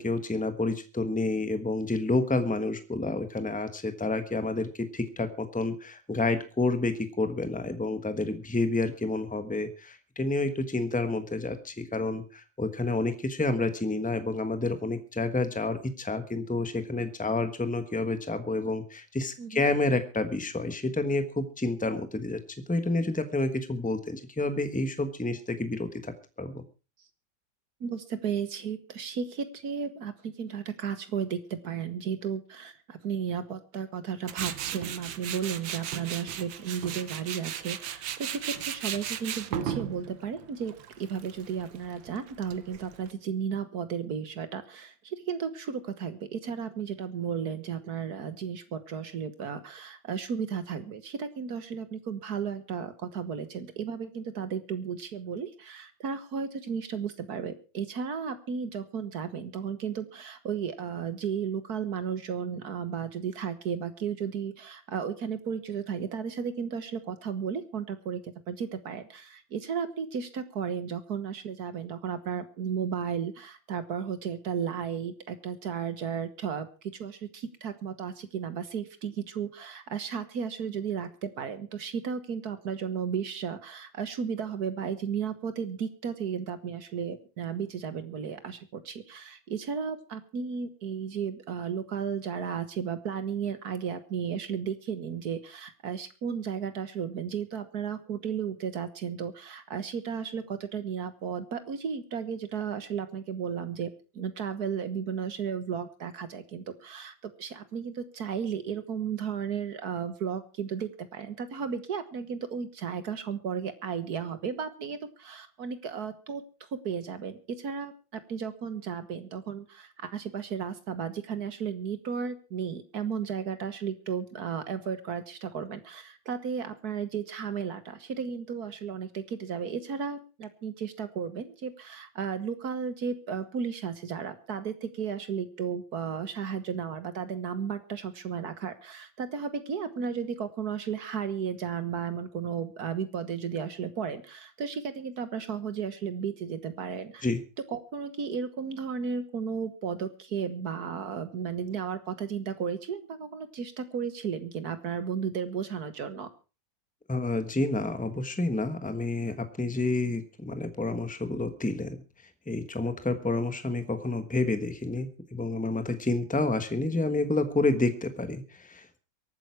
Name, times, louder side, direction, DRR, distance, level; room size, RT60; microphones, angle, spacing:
voice 1, 0.0-22.4 22.7-26.1 26.4-26.6 147.2-147.4 157.1-162.0 162.5-169.0, left 2 dB, 5° left, 9 dB, 1.1 m, -29 dB
voice 2, 27.8-116.4 116.8-147.3 147.7-156.3, right 7 dB, 55° right, 12 dB, 1.7 m, -34 dB
Tools, 34.3-43.1, right 10 dB, 85° right, 1.7 m, -37 dB
23.5 x 9.2 x 4.6 m, 0.33 s
omnidirectional pair, 2.0 m